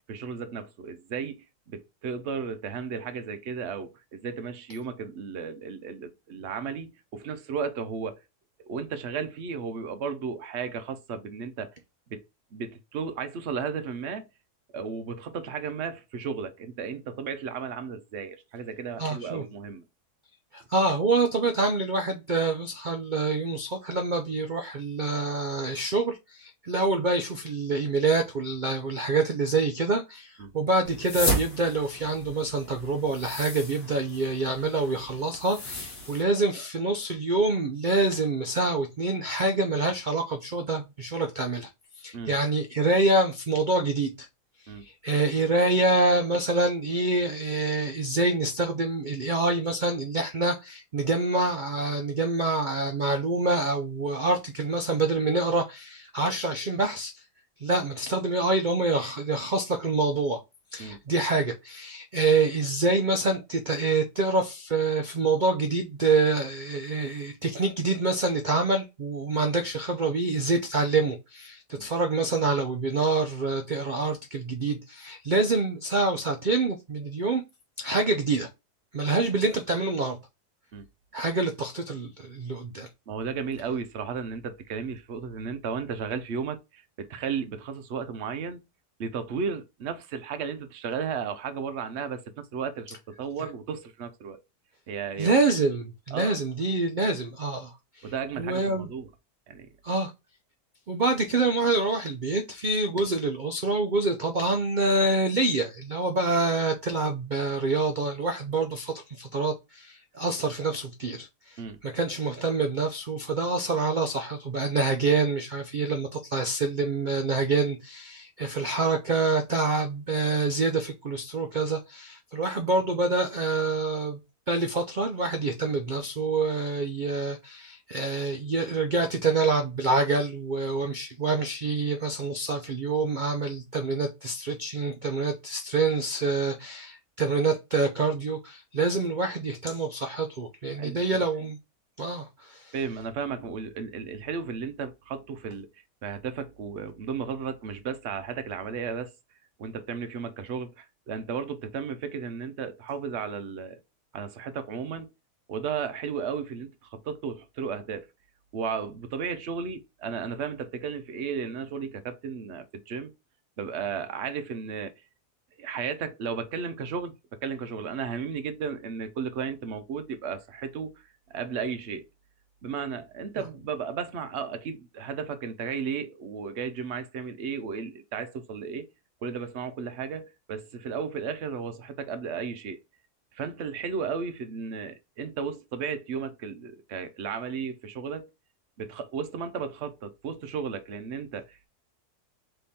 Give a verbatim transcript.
في الشغل ذات نفسه، ازاي بتقدر تهندل حاجه زي كده، او ازاي تمشي يومك ال- ال- ال- العملي، وفي نفس الوقت هو وانت شغال فيه هو بيبقى برضو حاجه خاصه بان انت بت... بت... عايز توصل لهدف ما، وبتخطط لحاجه ما في شغلك. انت انت طبيعه العمل عامله ازاي؟ عشان حاجه زي كده اه حلوه قوي شوف. مهمه. اه هو طبيعة عمل الواحد آه، بيصحى ال- يوم الصبح لما بيروح ال- آه، الشغل. الأول بقى يشوف الإيميلات وال- والحاجات اللي زي كده. م- وبعد كده بيبدأ لو في عنده مثلا تجربة ولا حاجة بيبدأ ي- يعملها ويخلصها. ولازم في نص اليوم لازم ساعة واتنين حاجة ملهاش علاقة بشغلك بشغلك تعملها. م- يعني قراية في موضوع جديد. م- آه، قرايه مثلا ايه آه، ازاي نستخدم الاي اي مثلا اللي احنا نجمع آه، نجمع آه، معلومه او ارتكل مثلا بدل ما نقرا عشرة عشرين بحث. لا، ما تستخدم اي اي اللي هم يلخ- يلخص لك الموضوع. م- دي حاجه. آه، ازاي مثلا تت- آه، تقرا في في موضوع جديد، آه، آه، تكنيك جديد مثلا اتعمل وما عندكش خبرة بيه، ازاي تتعلمه. تتفرج مثلا على ويبينار، آه، تقرا ارتكل جديد. لازم ساعة وساعتين من اليوم حاجة جديدة ملهاش باللي انت بتعمله النهاردة. م. حاجة للتخطيط ال- اللي قدام. ما هو ده جميل قوي صراحه، ان انت بتتكلمني في نقطه ان انت وانت شغال في يومك بتخلي بتخصص وقت معين لتطوير نفس الحاجه اللي انت بتشتغلها، او حاجه بره عنها، بس في نفس الوقت عشان تتطور وتفصل في نفس الوقت. هي هي لازم اه لازم دي لازم اه وده اجمل حاجه في و الموضوع يعني. اه وبعد كده لما الواحد يروح البيت في جزء للأسرة وجزء طبعا آه، ليا اللي هو بقى تلعب آه، رياضة. الواحد برضه في فترة من الفترات أثر في نفسه كتير. امم ما كانش مهتم بنفسه فده أثر على صحته، بقى نهجان مش عارف إيه لما تطلع السلم، آه، نهجان في الحركة، تعب، آه، زيادة في الكوليسترول كذا. فالواحد برضه بدأ آه، بقى لي فترة الواحد يهتم بنفسه. آه، آه، ي- رجعت تاني ألعب بالعجل و- وأمشي وأمشي مثلا نص ساعة في اليوم، أعمل تمرينات ستريتشنج، تمرينات سترينث، تمرينات آه، كارديو. لازم الواحد يهتم بصحته لأن حلو دي حلو. لو آه فاهم، انا فاهمك. وال- ال- ال- الحلو في اللي انت حاطه في ال- في هدفك ومن ضمن خططك، مش بس على حياتك العمليه بس وانت بتعمل إيه في يومك كشغل، لا انت برضه بتهتم بفكره ان انت تحافظ على ال... على صحتك عموما. وده حلو قوي في اللي انت تخطط له وتحط له اهداف. وبطبيعه شغلي انا انا فاهم انت بتتكلم في ايه، لان انا شغلي ككابتن في الجيم. ببقى عارف ان حياتك، لو بتكلم كشغل بتكلم كشغل، انا هاممني جدا ان كل كلاينت موجود يبقى صحته قبل اي شيء. بمعنى انت آه ببقى بسمع اه اكيد هدفك انت جاي ليه، وجاي الجيم عايز تعمل ايه، وايه اللي انت عايز توصل لايه. كل ده بسمعه كل حاجه، بس في الاول وفي الاخر هو صحتك قبل اي شيء. فانت الحلو قوي في ان انت وسط طبيعه يومك ال- ك- العملي في شغلك، بتخ... وسط ما انت بتخطط في وسط شغلك، لان انت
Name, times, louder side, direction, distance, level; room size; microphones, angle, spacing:
voice 1, 0.1-1.4 1.7-8.2 8.7-11.7 12.1-12.2 12.5-14.3 14.7-19.9 30.4-30.5 42.1-42.3 44.7-44.9 60.8-61.0 71.7-71.9 80.7-80.9 83.1-88.6 89.0-94.4 94.9-95.4 96.1-96.4 98.0-99.1 99.5-99.7 111.6-111.8 140.8-141.2 142.7-145.7 146.0-149.1 149.6-153.8 154.1-155.1 155.5-158.1 158.5-163.1 163.6-164.9 165.6-167.1 167.4-170.9 171.3-172.0 172.6-178.9 179.2-182.8 183.3-188.3 188.8-191.7, right 6 dB, 55° right, 0.8 m, -34 dB
voice 2, 19.0-19.4 20.5-41.7 42.0-44.3 44.6-57.2 57.6-60.4 60.7-77.4 77.8-78.5 78.9-80.2 81.1-82.9 95.2-98.1 98.4-98.9 99.8-100.1 100.9-124.2 124.5-141.6 142.0-142.7, right 3 dB, 85° right, 0.4 m, -26 dB
sound 1, 30.8-36.2, equal, 35° left, 1.3 m, -34 dB
3.6 x 3.4 x 4.1 m
omnidirectional pair, 1.7 m